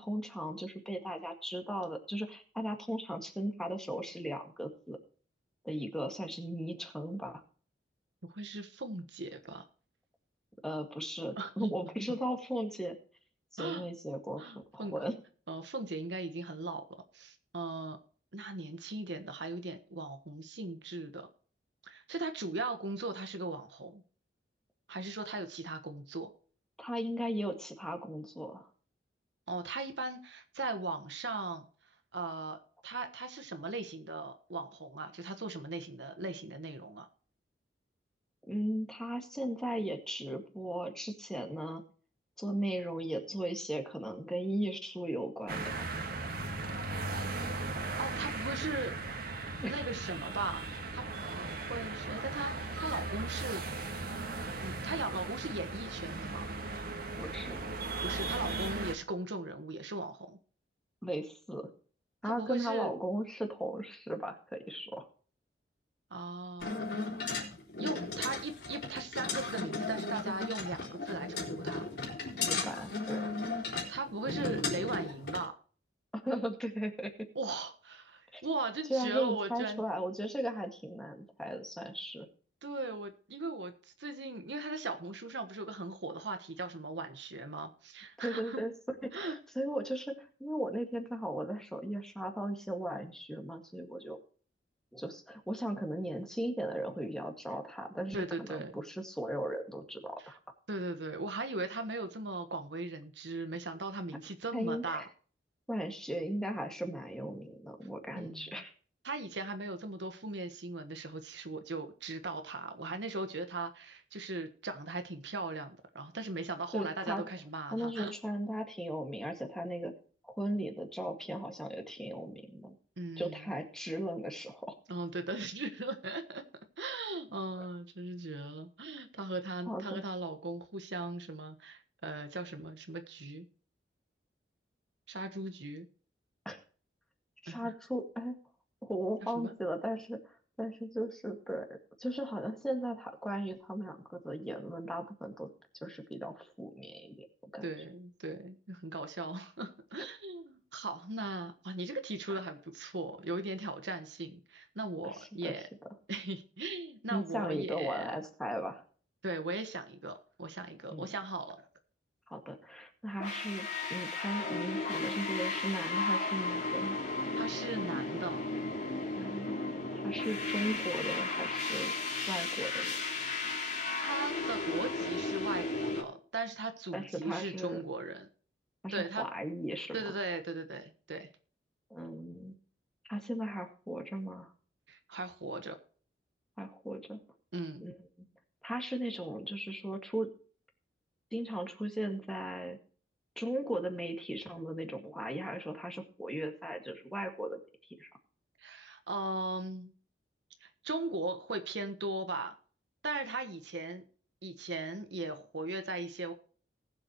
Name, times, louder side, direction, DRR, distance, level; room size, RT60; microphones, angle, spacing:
voice 1, 0.0-5.0 5.6-7.4 10.6-13.0 13.5-15.2 26.8-28.7 38.5-41.8 42.4-45.9 49.6-49.7 57.2-57.7 61.0-61.7 62.2-65.1 72.4-73.3 76.1-77.1 78.3-78.4 78.9-82.3 88.2-88.7 89.0-94.2 94.9-100.4 104.5-105.1 105.7-108.7 116.7-117.3 117.7-119.9 120.2-122.8 123.2-124.8 127.6-127.7 129.7-130.0 136.5-136.6 137.4-138.4 138.8-140.2 140.6-145.5 145.8-147.3 147.5-147.6 155.4-155.5 157.1-158.8 160.9-161.1 162.3-167.0 169.2-171.9 172.3-172.9 176.9-177.8 178.8-180.0 181.9-182.6 183.1-184.5 186.6-187.2 187.8-187.9 188.2-188.3 188.6-190.3 191.3-192.8 193.4-197.6 198.0-198.1, right 1 dB, 5° left, 4 dB, 2.0 m, -37 dB
voice 2, 8.3-9.6 11.4-11.7 13.6-13.9 14.4-14.9 15.5-16.8 17.1-18.0 18.3-21.3 21.8-24.0 24.9-26.3 29.5-31.6 32.1-37.1 48.0-49.0 49.7-50.6 50.9-51.0 51.3-53.6 54.6-56.5 58.0-60.4 62.2-62.9 66.1-67.1 67.8-71.9 73.9-75.5 77.3-79.8 82.6-83.7 84.0-88.6 89.1-89.4 98.1-98.7 100.2-100.3 100.7-105.0 108.1-108.5 109.0-118.1 123.0-123.5 124.9-126.4 126.8-133.4 135.1-135.9 137.5-137.7 139.2-139.5 147.6-155.7 156.1-158.1 159.2-161.7 167.4-168.4 174.0-178.3 178.9-179.3 179.9-181.3 184.9-185.8 187.5-187.8 198.6-199.9 200.6-202.5 203.0-204.0 204.4-206.3, right 2 dB, 85° right, 8 dB, 1.4 m, -38 dB
sound 1, 45.5-58.9, right 3 dB, 60° right, 1.8 m, -38 dB
sound 2, 66.6-75.4, left 3 dB, 65° left, 3.8 m, -36 dB
sound 3, 163.2-176.0, left 3 dB, 45° left, 2.4 m, -35 dB
19.5 x 7.6 x 3.0 m, 0.41 s
head